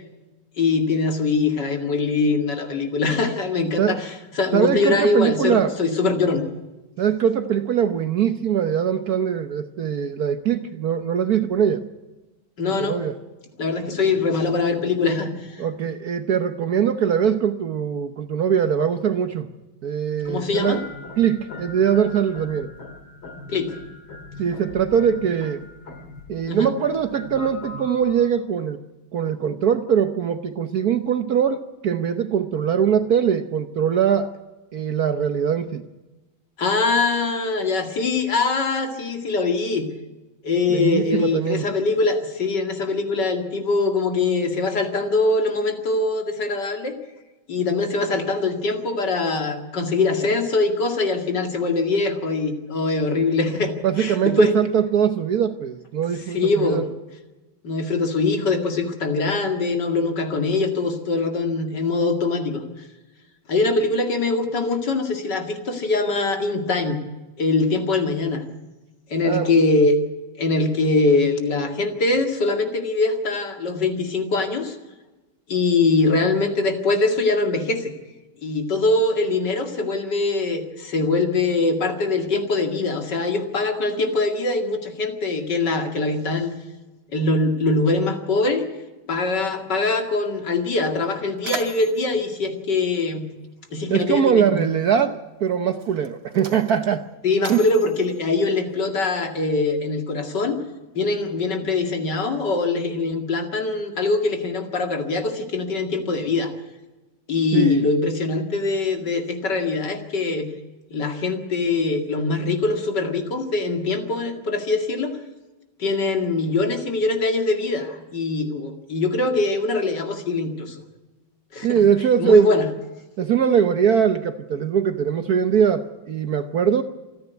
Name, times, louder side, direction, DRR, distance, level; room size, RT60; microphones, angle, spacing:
voice 1, 0.6-6.5 12.6-13.0 13.6-15.6 20.3-20.8 23.5-23.7 26.5-26.7 36.6-39.9 40.4-46.9 47.5-54.5 56.3-56.8 57.6-62.6 63.5-67.0 67.4-68.4 69.1-70.0 70.4-74.8 75.5-77.9 78.4-86.5 87.1-88.6 89.1-93.3 93.7-94.7 97.2-100.6 100.9-106.5 107.3-110.5 110.9-115.2 115.8-120.8 121.5-121.8 122.2-122.7, left 3 dB, 55° left, 5 dB, 2.8 m, -22 dB
voice 2, 4.5-5.8 7.0-11.9 12.8-13.1 15.6-19.5 19.8-20.8 21.2-22.7 24.4-25.7 26.3-28.8 29.1-34.3 34.7-35.8 40.7-41.7 53.8-56.8 69.2-69.5 93.9-97.0 97.5-97.6 107.5-107.9 121.6-122.6 123.2-126.8, right 8 dB, 60° right, 10 dB, 1.2 m, -21 dB
sound 1, 20.2-28.3, left 3 dB, 75° left, 3.3 m, -40 dB
Mechanisms, 90.5-90.6 90.9-93.7 94.7-94.8 95.6-99.2, right 5 dB, 85° right, 3.4 m, -39 dB
27.5 x 10.5 x 9.4 m, 1.1 s
omnidirectional pair, 2.2 m